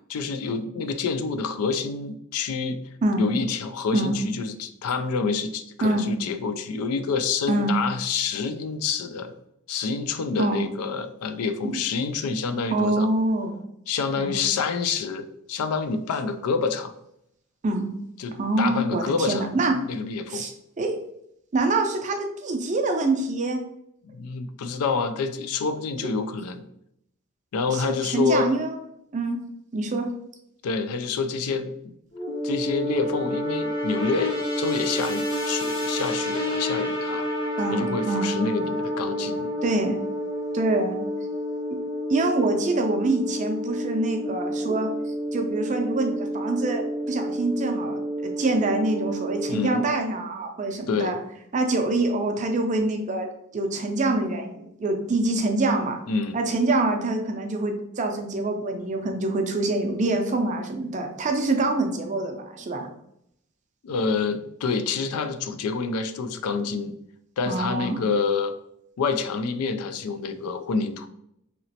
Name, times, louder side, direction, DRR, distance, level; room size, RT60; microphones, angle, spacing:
voice 1, 0.1-2.8 3.2-9.3 9.7-13.1 13.9-16.9 18.2-20.5 24.0-26.6 27.5-28.5 30.6-31.7 32.4-34.3 34.6-37.3 37.7-39.5 49.5-49.8 50.9-51.1 56.1-56.4 63.8-66.9 67.4-68.5 69.0-71.1, left 5 dB, 85° left, 10 dB, 0.3 m, -27 dB
voice 2, 12.7-13.6 14.2-14.4 17.6-17.9 18.4-19.8 20.3-20.5 20.8-21.0 21.5-23.6 26.0-26.1 27.7-28.7 29.1-29.4 29.7-30.1 37.6-38.3 39.6-40.0 40.5-41.0 41.7-41.8 42.1-44.9 45.3-51.2 51.5-56.0 56.3-62.9 67.5-68.0, right 2 dB, 35° right, 4 dB, 0.4 m, -25 dB
sound 1, 32.1-49.8, equal, 65° left, 0.9 m, -29 dB
3.0 x 2.9 x 2.8 m, 0.75 s
head